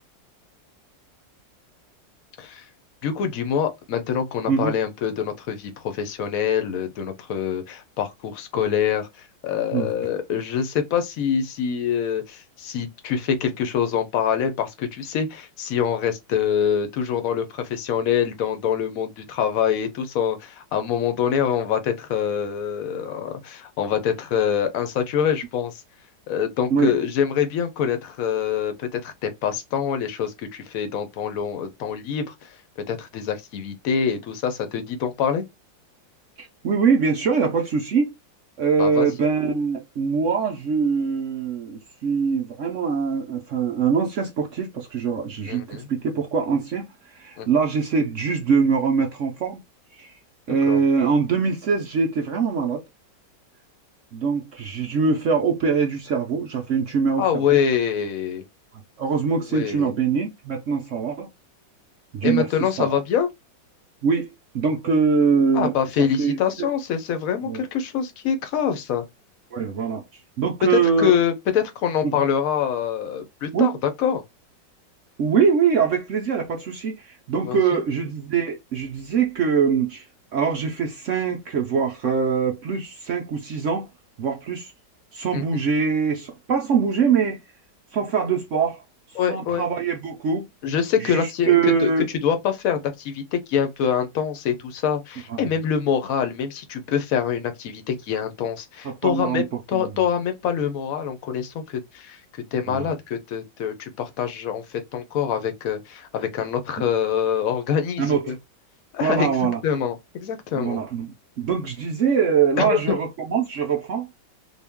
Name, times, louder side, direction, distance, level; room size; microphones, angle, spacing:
voice 1, 3.0-25.8 26.3-32.5 32.9-35.4 38.8-39.1 45.5-45.9 47.4-47.5 50.7-50.8 57.2-58.4 59.5-59.9 62.2-63.3 65.5-69.0 70.7-74.2 77.4-77.8 85.3-85.4 89.2-89.7 90.6-102.2 102.5-108.3 108.9-109.3 109.6-110.8 112.6-113.0, left 8 dB, 60° left, 1.0 m, -25 dB
voice 2, 36.4-38.1 38.6-49.6 50.0-50.1 50.5-52.8 54.1-57.6 59.0-61.3 62.1-62.5 62.8-63.0 64.0-64.3 64.5-65.7 66.2-66.7 67.4-67.6 69.5-70.0 70.4-71.1 72.0-72.2 73.5-73.7 75.2-80.0 80.3-83.9 84.2-84.7 85.1-87.4 87.9-88.8 89.3-90.5 91.0-92.1 95.3-95.5 98.8-100.0 102.7-102.9 108.0-108.3 109.0-109.6 110.6-114.1, right 6 dB, 65° right, 0.8 m, -23 dB
3.7 x 2.3 x 3.5 m
omnidirectional pair, 2.0 m